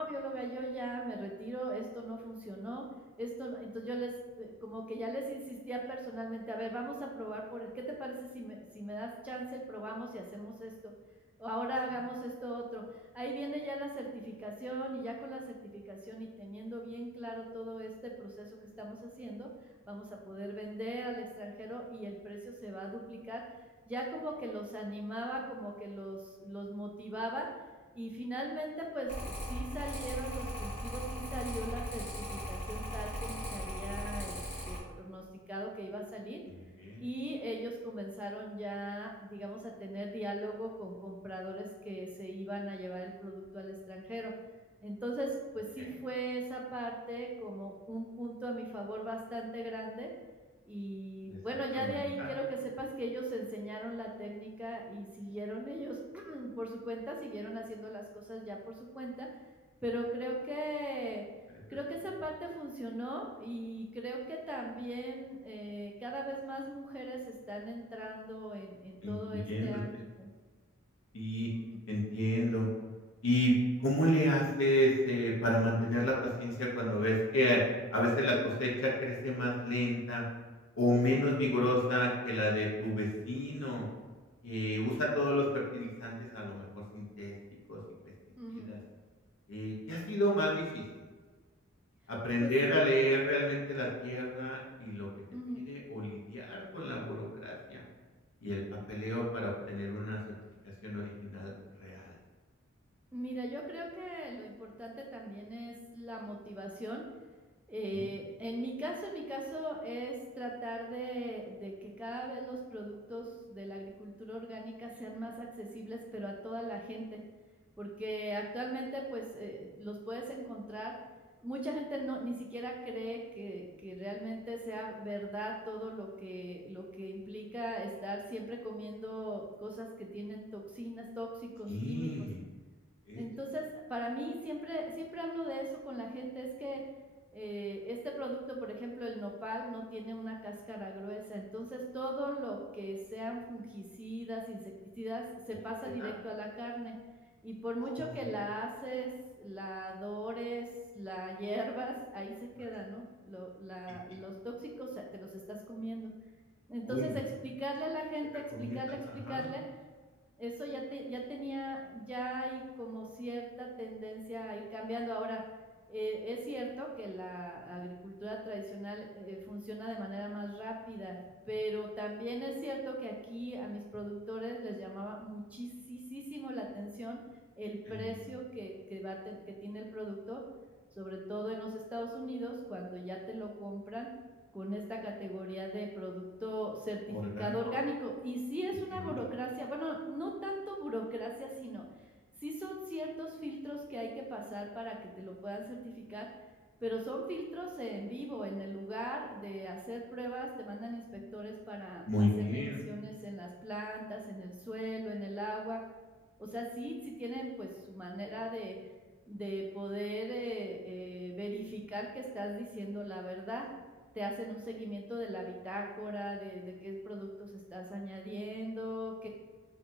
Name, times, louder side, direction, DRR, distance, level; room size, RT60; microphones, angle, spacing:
voice 1, 0.0-2.8 3.2-4.1 4.4-10.9 11.4-12.8 13.1-18.5 18.8-19.5 19.9-23.4 23.9-27.5 27.9-34.4 34.7-36.4 37.0-44.3 44.8-50.1 50.7-59.3 59.8-61.2 61.7-70.3 71.5-71.8 81.1-81.2 88.4-88.7 92.4-92.5 95.3-95.6 103.1-107.0 107.7-117.2 117.8-121.0 121.4-132.3 133.2-136.8 137.3-146.9 147.4-149.1 149.4-150.7 150.9-156.1 156.7-159.6 160.4-165.4 165.9-171.2 171.5-177.2 177.6-180.4 181.0-184.1 184.5-191.8 192.4-196.3 196.8-205.8 206.4-208.8 209.3-213.7 214.1-219.3, right 1 dB, 5° right, -1 dB, 0.3 m, -40 dB
Mechanical fan, 29.1-34.8, equal, 30° left, 1.0 m, -39 dB
voice 2, 69.0-69.8 71.1-71.5 71.9-72.7 73.2-73.5 73.8-77.6 77.9-80.2 80.8-83.9 84.4-86.7 86.9-87.3 87.7-87.8 88.5-88.8 89.5-90.8 92.1-95.1 95.7-97.8 98.4-98.6 98.9-100.2 100.8-101.5 101.8-102.1 107.9-108.1 131.7-132.4 133.1-133.2 146.0-146.1 148.0-148.1 156.8-157.1 158.5-158.8 159.2-159.5 177.9-178.1 187.1-187.5 202.1-202.8, equal, 80° left, -2 dB, 0.6 m, -31 dB
2.7 x 2.3 x 2.6 m, 1.4 s
head